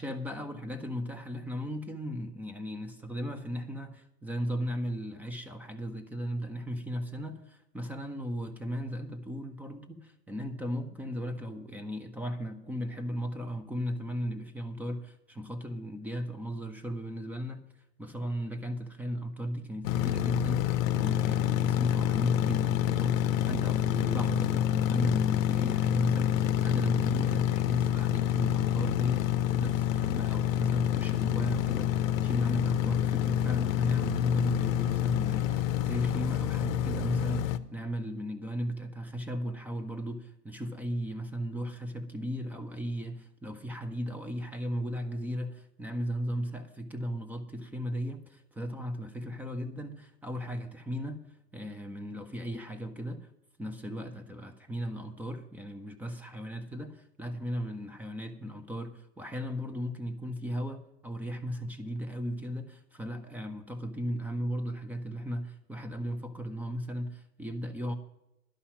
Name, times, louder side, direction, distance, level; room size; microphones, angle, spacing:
voice 1, 0.0-17.6 18.0-51.2 51.5-53.3 53.6-67.9, equal, 5° right, 0.6 m, -36 dB
sound 1, 19.8-37.6, left 11 dB, 55° left, 0.7 m, -27 dB
11.5 x 5.7 x 8.8 m
hypercardioid pair, 105°, 48 cm